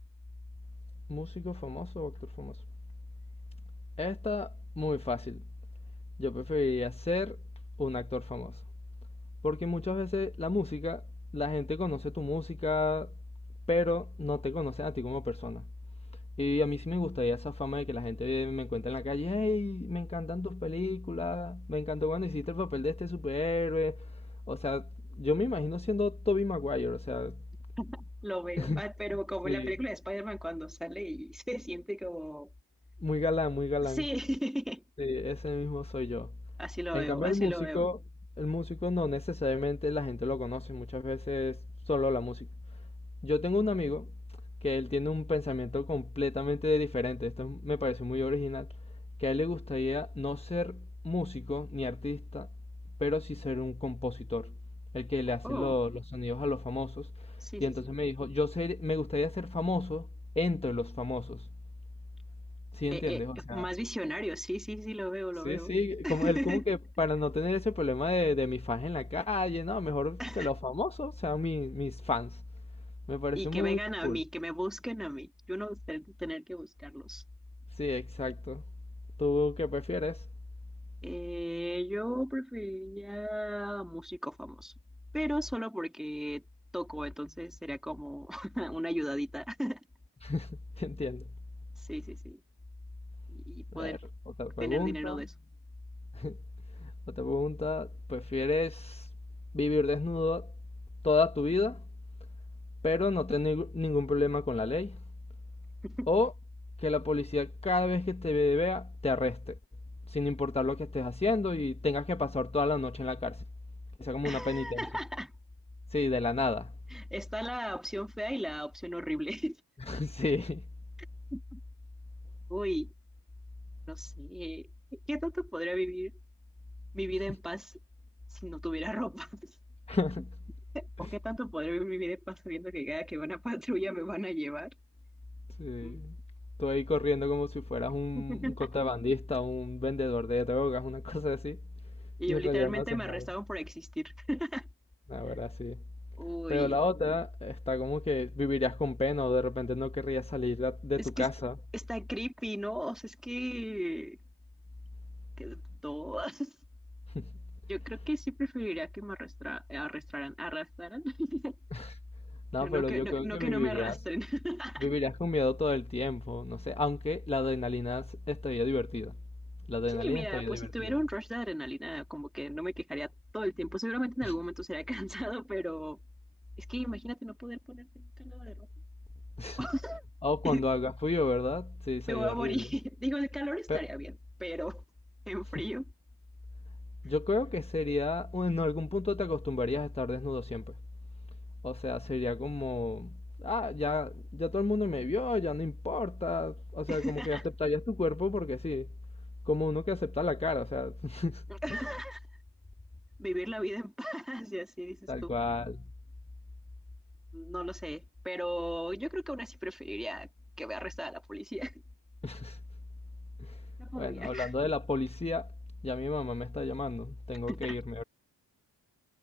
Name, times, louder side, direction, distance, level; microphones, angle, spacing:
voice 1, 1.1-2.6 4.0-5.4 6.2-7.4 7.8-8.6 9.4-11.0 11.3-13.1 13.7-15.6 16.4-24.9 25.2-27.4 28.6-28.8 29.4-29.7 33.0-34.1 35.0-36.3 36.9-38.0 38.4-42.5 43.2-44.1 44.6-48.7 49.2-52.5 53.0-54.5 54.9-60.1 60.4-61.5 62.7-63.7 65.3-72.4 73.1-74.2 77.7-78.6 79.2-80.3 90.2-91.2 93.7-94.1 94.4-95.3 96.1-96.4 96.8-99.1 99.5-100.5 101.0-101.8 102.8-105.0 106.1-106.3 106.8-109.6 110.1-113.4 114.0-114.8 115.9-116.7 119.9-120.6 129.9-130.3 131.0-131.1 135.6-136.2 136.6-141.6 142.3-143.3 145.1-145.8 146.5-151.6 157.1-157.3 161.7-162.0 162.5-164.0 164.8-169.1 169.7-170.9 174.2-174.3 179.4-179.6 180.2-182.7 183.7-183.8 187.0-190.7 191.6-198.9 199.5-201.4 201.7-201.8 205.1-205.8 212.2-212.6 213.4-213.6 214.0-215.5 215.8-218.0, left 3 dB, 15° left, 1.0 m, -31 dB
voice 2, 27.8-32.5 34.0-34.8 36.6-37.9 55.4-55.7 57.4-57.9 62.9-63.2 63.5-65.7 66.0-66.6 70.2-70.5 73.3-77.2 81.0-84.7 85.1-86.4 86.7-89.8 91.9-92.4 93.3-94.0 94.6-95.3 105.8-106.1 114.2-115.3 116.9-119.6 121.3-121.6 122.5-122.9 123.9-126.1 126.9-127.7 128.4-129.5 130.7-134.7 135.8-136.0 138.1-138.7 142.2-144.7 146.2-146.8 151.0-151.3 151.7-154.2 155.4-156.5 157.7-161.5 162.6-164.9 169.9-176.0 176.7-178.7 179.6-180.0 180.4-180.6 182.1-184.1 184.4-184.8 185.3-185.9 196.9-197.4 201.5-202.2 203.2-205.3 207.3-210.3 210.6-211.7 213.8-214.5 217.5-217.8, equal, ahead, 2.0 m, -36 dB
cardioid pair, 65°, 42 cm